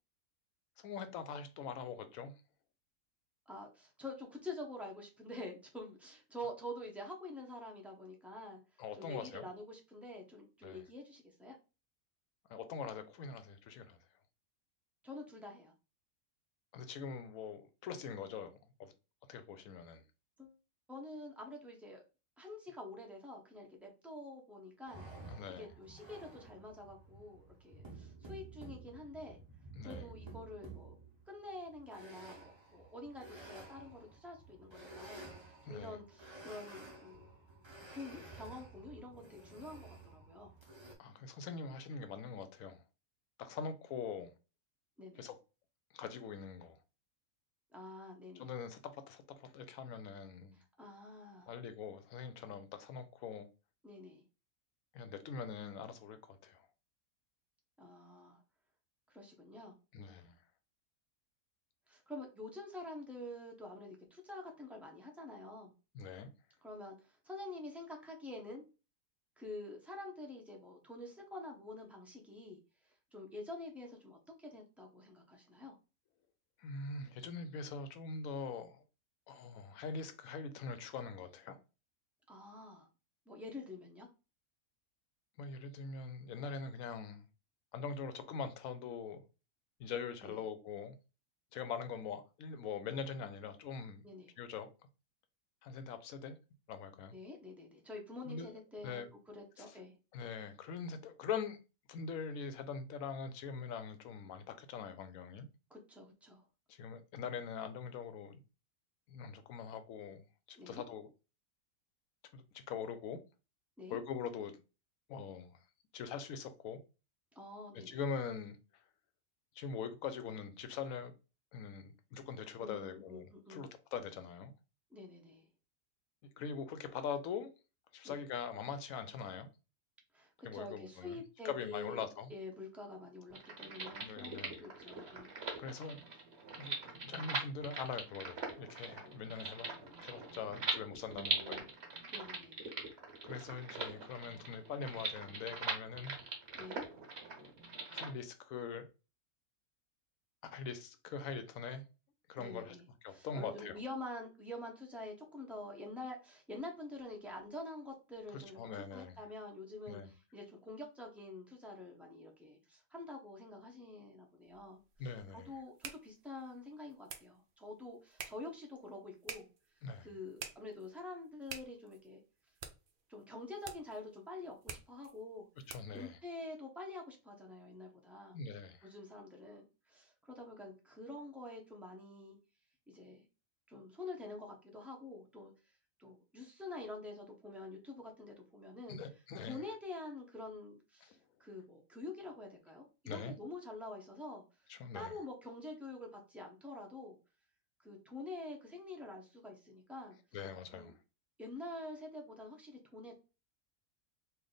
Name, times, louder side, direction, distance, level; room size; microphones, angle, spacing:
voice 1, 0.8-2.3 8.8-9.5 10.6-10.8 12.5-14.0 16.7-18.5 18.8-18.9 19.3-20.0 25.3-25.7 29.8-30.0 35.7-36.0 41.0-42.8 43.4-44.3 45.2-45.4 45.9-46.8 48.4-50.6 51.5-53.5 54.9-56.7 59.9-60.4 65.9-66.3 76.6-78.8 79.3-81.6 85.4-87.3 87.7-89.2 89.8-90.9 91.5-94.1 94.4-94.7 95.6-96.4 96.7-97.1 98.3-98.5 98.8-99.1 99.6-99.8 100.1-101.6 101.9-105.5 106.7-108.4 109.1-111.1 112.3-113.2 113.9-114.5 115.1-115.6 115.9-116.8 117.9-118.6 119.6-121.1 121.5-124.5 126.4-127.5 127.9-129.5 130.4-132.3 134.0-134.6 135.6-136.0 136.6-136.8 137.0-141.6 143.2-146.1 147.9-148.9 150.4-151.8 152.3-152.8 153.0-153.7 158.3-159.1 159.9-160.1 165.0-165.5 169.8-170.1 175.7-176.2 178.3-178.9 188.9-189.6 193.1-193.3 194.7-195.1 200.3-201.0, left 6 dB, 70° left, 1.0 m, -43 dB
voice 2, 3.5-8.6 8.9-11.6 15.0-15.7 20.4-20.6 20.9-22.0 22.4-29.4 29.8-31.0 31.3-37.3 37.9-40.5 45.0-45.2 47.7-48.5 50.8-51.5 53.8-54.2 57.8-58.4 59.1-59.7 61.9-65.7 66.6-68.6 69.4-72.6 72.8-75.8 82.3-82.9 83.3-84.1 90.2-90.4 94.0-94.3 97.1-99.9 105.7-106.4 110.6-110.8 113.8-114.0 117.3-118.0 122.6-123.7 124.9-125.4 128.0-128.2 130.1-132.0 132.3-135.3 141.1-141.7 142.1-142.6 146.5-146.8 152.4-152.8 153.1-169.5 169.8-172.2 173.1-175.5 175.9-178.4 178.8-182.4 182.9-183.3 183.7-185.5 186.0-189.0 189.4-197.2 197.8-200.2 200.7-200.9 201.4-203.2, left 2 dB, ahead, 0.5 m, -47 dB
sound 1, 24.9-40.9, right 3 dB, 20° right, 1.0 m, -53 dB
sound 2, 133.3-148.1, right 3 dB, 50° right, 1.3 m, -42 dB
sound 3, 164.5-176.1, right 6 dB, 70° right, 0.5 m, -52 dB
3.3 x 2.6 x 3.9 m
omnidirectional pair, 1.6 m